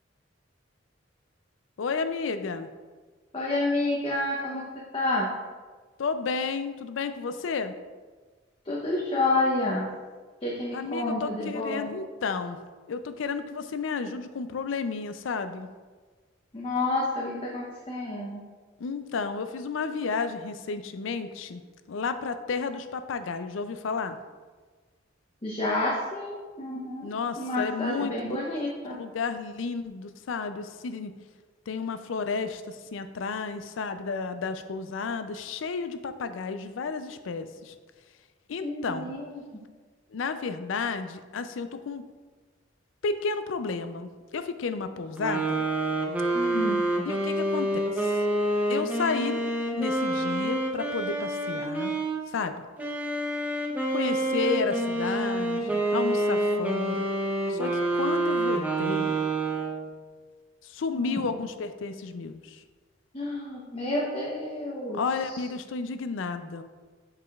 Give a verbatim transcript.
Oi, amiga. Oi, amiga, como que você tá? Tô bem, tudo bem com você? Tudo jóia. O que que me Amiga, eu conta tô de querendo, bom? então, eu tô querendo que você me ajude com um probleminha, sabe? Nossa, o que que tá acontecendo? Então, eu fiz uma viagem recentemente lá para a Terra dos Papagaios, já ouviu falar? Já sim, uhum. Nossa, Uma é cidade muito bem bonito, bonita. lugar lindo, sabe? Se tem uma floresta assim atrás, sabe, da- das pousadas, cheio de papagaios de várias espécies. Que Então, lindo. na verdade, assim, eu tô com um pequeno problema. Eu fiquei numa pousada Hum. e o que que acontece? Eu saí nesse dia para poder passear, sabe? Conhecer a cidade, almoçar fora. Só que quando eu voltei, sumiu alguns pertences meus. Meu Olha, amiga, eu Deus. estou indignada.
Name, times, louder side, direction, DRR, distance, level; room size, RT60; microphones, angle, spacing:
voice 1, 1.8-2.7 6.0-7.7 10.7-12.6 12.9-15.7 18.8-21.6 21.9-24.2 27.0-28.4 28.6-31.1 31.7-37.7 38.5-39.1 40.1-42.0 43.0-45.6 47.1-48.2 48.7-49.4 49.8-51.9 52.3-52.6 53.9-57.0 57.5-59.2 60.6-62.6 64.9-66.6, left 4 dB, 80° left, 10 dB, 0.4 m, -32 dB
voice 2, 3.3-4.7 4.9-5.3 8.7-9.9 10.4-11.9 16.5-18.4 25.4-27.1 27.4-29.0 38.6-39.4 46.3-46.8 60.9-61.2 63.1-65.0, left 2 dB, 30° left, -5 dB, 0.8 m, -29 dB
sound 1, 45.2-52.2 52.8-59.9, right 1 dB, 10° right, 0.7 m, -27 dB
8.4 x 4.9 x 2.4 m, 1.4 s
head